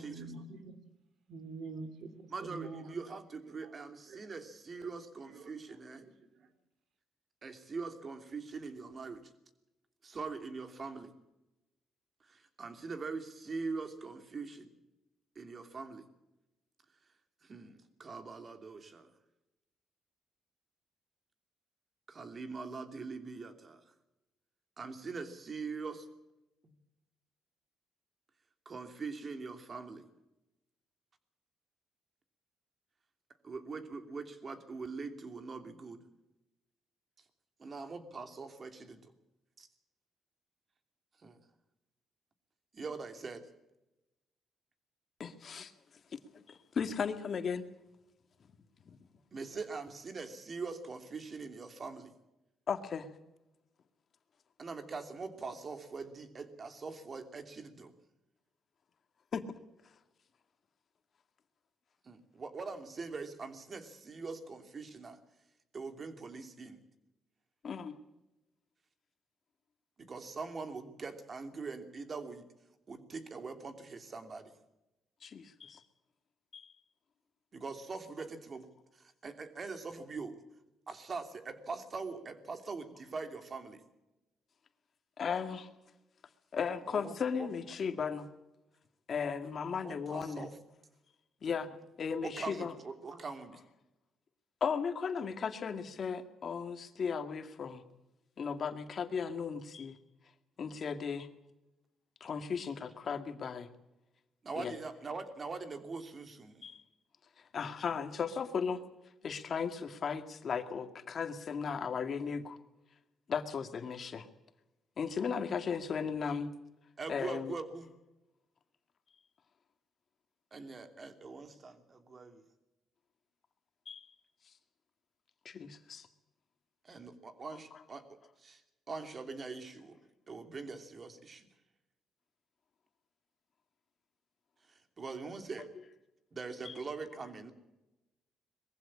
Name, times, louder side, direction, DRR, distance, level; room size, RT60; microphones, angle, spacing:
voice 1, 0.0-0.8 1.3-3.2 3.5-3.7 4.1-4.3 4.8-4.9 5.3-6.5, right 3 dB, 70° right, 11 dB, 3.2 m, -47 dB
voice 2, 2.3-6.0 7.4-9.3 10.0-11.1 12.2-14.7 15.3-16.0 17.4-19.1 22.1-23.8 24.8-26.1 26.6-26.7 28.6-30.1 33.4-36.0 37.6-39.1 39.6-39.7 41.2-41.4 42.7-43.5 49.3-52.1 54.6-57.9 62.0-65.2 65.7-66.8 70.0-72.4 72.9-74.5 77.5-78.7 78.9-80.3 80.9-83.8 86.9-87.5 89.8-90.6 92.2-93.6 104.4-106.6 117.0-117.9 120.5-122.4 126.8-128.6 128.9-131.5 134.7-135.7 136.3-137.5, right 4 dB, 40° right, 8 dB, 2.9 m, -43 dB
voice 3, 45.2-45.7 46.1-47.6 48.9-49.0 52.7-53.1 59.3-59.5 67.6-68.0 75.2-75.8 76.5-76.7 85.2-85.7 86.5-88.3 89.1-90.5 91.4-92.7 94.6-97.8 98.4-100.0 100.6-101.3 102.2-103.7 104.6-104.7 106.6-106.8 107.5-108.8 109.2-112.6 113.3-114.3 115.0-116.5 117.1-117.6 123.9-124.1 125.4-126.1 136.6-136.7, left 6 dB, 50° left, 8 dB, 2.1 m, -36 dB
22.0 x 15.5 x 8.6 m, 0.97 s
cardioid pair, 90°, 0 cm